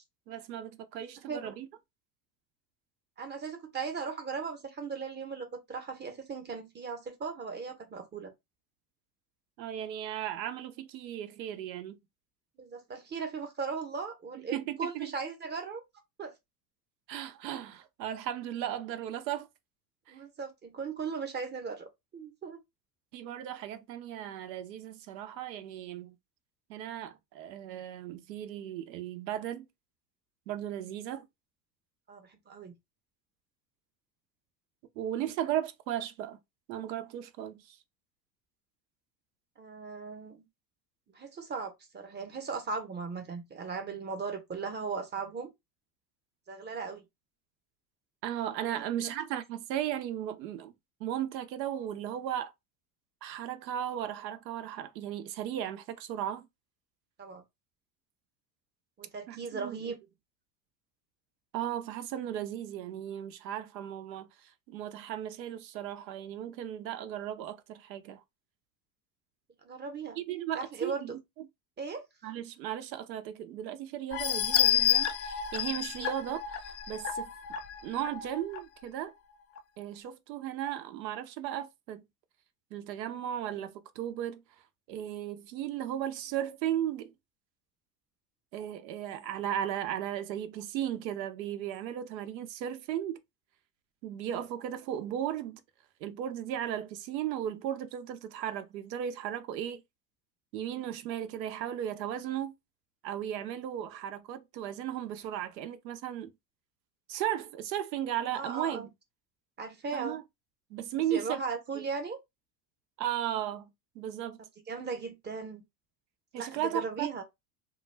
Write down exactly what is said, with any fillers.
بس ما بتفكريش تجربيها؟ انا اساسا كنت عايزه اروح اجربها، بس الحمد لله اليوم اللي كنت رايحه فيه اساسا كان فيه عاصفه هوائيه وكانت مقفوله. اه يعني عملوا فيكي خير يعني. بالظبط، الخيره في مختاره الله، والكل مش عايز يجرب. اه الحمد لله قدر ولا صف. بالظبط، الكون كله مش عايز نجرب. في برضه حاجات تانية لذيذة الصراحة يعني. هنا آم، في ال- البادل برضه لذيذة. اه بحبه قوي. ونفسي اجرب سكواش بقى، انا مجربتوش خالص. آه بحسه صعب الصراحه، يعني بحسه اصعبهم عامه في العاب المضارب كلها، هو اصعبهم، زغلله قوي. اه انا مش عارفة، انا حاساه يعني م- م- ممتع كده، واللي هو حركة ورا حركة ورا حركة، يعني سريع، محتاج سرعة. طبعا، وتركيز فحاسة انه رهيب. اه فحاسة انه لذيذ يعني، مش عارفة م- م- متحمسة له الصراحة، يعني ممكن ده اجربه اكتر حاجة. في جربيها. عارفه ايه دلوقتي، برضو؟ ايه؟ معلش معلش قطعتك، دلوقتي في رياضة لذيذة جدا، يعني هي مش رياضة بس في نوع جيم كده. آه، شفته هنا، معرفش بقى في في التجمع ولا في اكتوبر. آه، في اللي هو السيرفينج. آه، آه، على على على زي بيسين كده، بي- بيعملوا تمارين سيرفينج، بيقفوا كده فوق بورد. البورد دي على البيسين، والبورد بتفضل تتحرك، بيفضلوا يتحركوا ايه، يمين وشمال كده، يحاولوا يتوازنوا او يعملوا حركات توازنهم بسرعة، كأنك مثلا سيرف سيرفينج على اه اه امواج. اه، عارفاه اه. فاهمة؟ بس بس ميني بيعملوها على البول سيرفينج. يعني؟ اه طب بالظبط. دي جامده جدا. هي لا شكلها تحفة. تجربيها.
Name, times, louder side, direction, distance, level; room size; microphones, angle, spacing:
voice 1, 0.3-1.7 9.6-12.0 14.3-15.1 17.1-19.5 20.1-20.2 23.1-26.2 26.7-29.7 30.5-31.3 35.0-36.4 36.7-37.8 48.2-50.7 51.0-52.5 53.2-56.5 59.3-59.9 61.5-68.2 70.2-71.5 72.2-77.3 77.8-79.1 79.8-82.0 82.7-84.4 84.9-87.1 88.5-93.2 94.0-95.6 96.0-99.8 100.5-102.5 103.0-106.3 107.1-108.9 109.9-110.2 110.7-111.4 111.7-111.8 113.0-114.4 116.3-117.1, right 11 dB, 85° right, 0.7 m, -36 dB
voice 2, 3.2-8.3 12.6-15.8 16.2-16.3 20.1-22.6 32.1-32.7 39.6-40.5 41.1-45.5 46.5-47.0 48.8-48.9 57.2-57.4 59.0-60.0 69.6-70.2 70.5-71.2 71.8-72.0 108.3-108.9 109.6-110.2 111.1-112.2 114.7-115.6 116.4-117.2, right 5 dB, 20° right, 0.7 m, -37 dB
sound 1, 74.1-78.6 79.1-79.2 79.6-79.7, left 10 dB, 30° left, 0.5 m, -30 dB
2.3 x 2.2 x 3.2 m
supercardioid pair, 100°, 49 cm